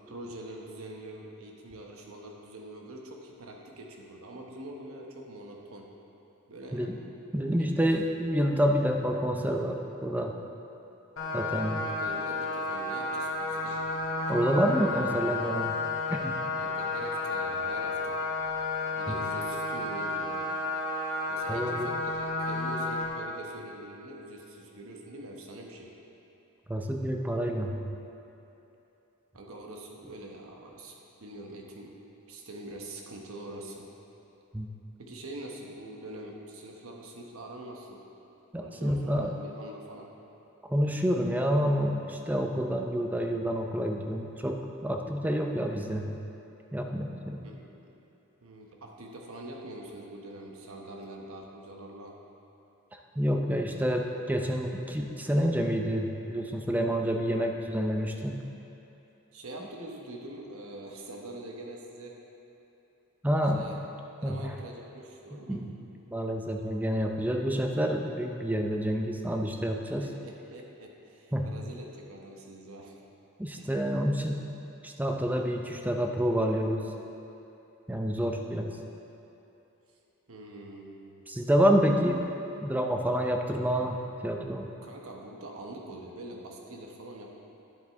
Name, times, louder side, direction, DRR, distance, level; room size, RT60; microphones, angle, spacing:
voice 1, 0.1-5.9 6.5-7.8 11.9-13.8 14.9-15.0 16.6-18.2 18.9-20.5 21.3-25.9 29.3-32.0 32.3-33.9 35.0-38.0 38.6-40.1 47.4-48.0 48.4-52.2 59.3-62.2 63.5-63.8 64.2-65.6 70.0-72.9 73.6-73.7 80.3-81.2 84.8-87.3, right 1 dB, 80° right, 0 dB, 1.0 m, -44 dB
voice 2, 7.3-10.4 11.3-11.8 14.3-15.7 16.1-16.4 21.5-21.9 26.7-27.8 34.5-34.7 38.5-39.3 40.7-46.2 46.7-47.5 52.9-58.4 63.2-63.6 64.2-64.5 65.3-65.7 66.1-70.1 71.3-71.6 73.4-74.4 74.8-76.9 77.9-78.8 81.3-82.3 82.6-84.7, equal, 10° right, 2 dB, 0.4 m, -28 dB
sound 1, 11.2-23.0, left 3 dB, 70° left, 1.5 m, -32 dB
9.7 x 7.6 x 3.6 m, 3.0 s
head